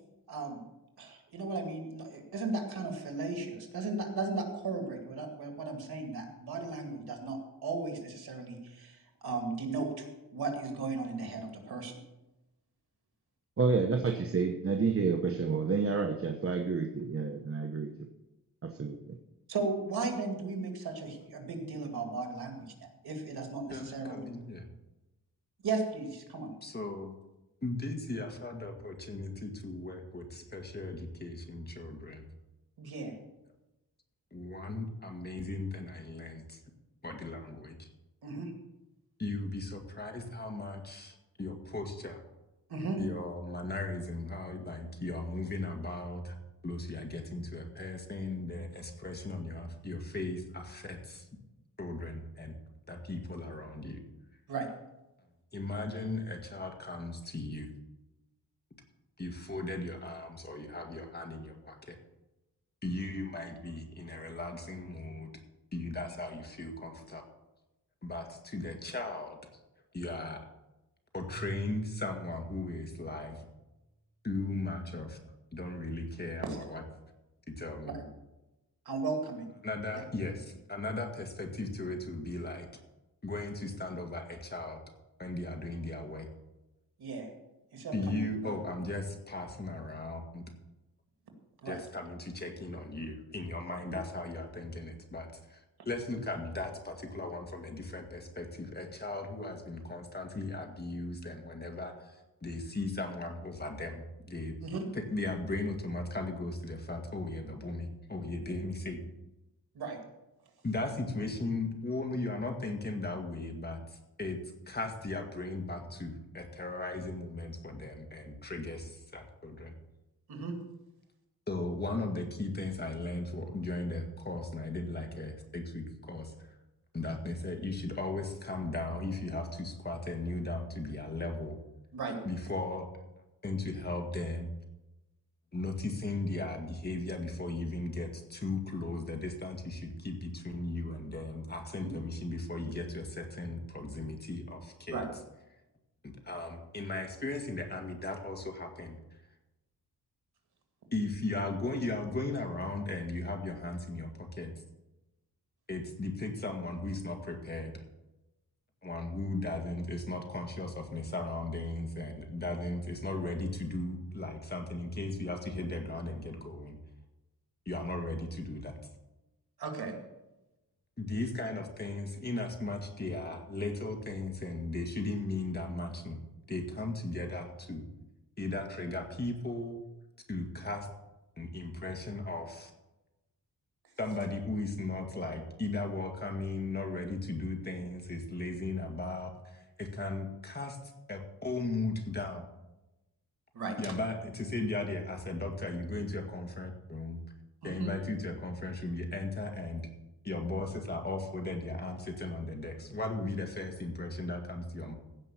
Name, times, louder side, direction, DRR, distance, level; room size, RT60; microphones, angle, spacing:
voice 1, 0.3-0.6 1.0-10.1 10.3-12.0 19.5-24.2 25.6-26.5 32.8-33.1 38.2-38.5 42.7-43.0 54.5-54.7 76.4-76.6 77.8-78.0 78.9-79.5 79.9-80.0 87.0-87.3 87.7-88.6 91.6-91.8 93.9-94.0 104.6-104.8 109.7-110.0 120.3-120.5 131.9-132.2 141.8-142.0 144.9-145.1 169.6-170.0 193.5-194.0 197.6-197.9, right 3 dB, 90° right, 4 dB, 2.3 m, -36 dB
voice 2, 13.6-17.9 18.6-19.2, right 4 dB, 40° right, 4 dB, 0.9 m, -30 dB
voice 3, 23.7-24.7 26.6-27.2 27.6-32.2 34.3-36.6 37.0-37.9 39.2-42.2 43.0-46.4 46.6-51.2 51.8-52.5 52.9-54.0 55.5-57.7 59.2-62.0 62.8-65.3 65.7-67.2 68.0-69.4 69.9-70.4 71.1-73.4 74.2-75.2 75.5-76.8 77.6-78.0 79.6-82.7 83.2-84.8 85.2-86.3 87.9-90.4 91.7-95.6 95.9-104.6 104.9-109.0 110.6-113.8 114.2-114.4 114.7-119.7 121.5-126.3 126.9-131.6 132.2-132.9 133.4-134.5 135.5-145.1 146.3-149.0 150.9-154.5 155.7-157.7 158.8-166.8 167.7-168.8 171.0-176.2 176.5-177.9 178.4-179.8 180.3-180.9 181.4-182.7 184.0-190.8 191.1-192.5 193.8-197.2 197.6-199.8 200.2-205.0, left 2 dB, 25° left, 4 dB, 1.9 m, -37 dB
Keyboard (musical), 71.3-73.6, right 1 dB, 15° right, 4.3 m, -49 dB
16.0 x 5.4 x 7.2 m, 0.97 s
wide cardioid pair, 105°, 37 cm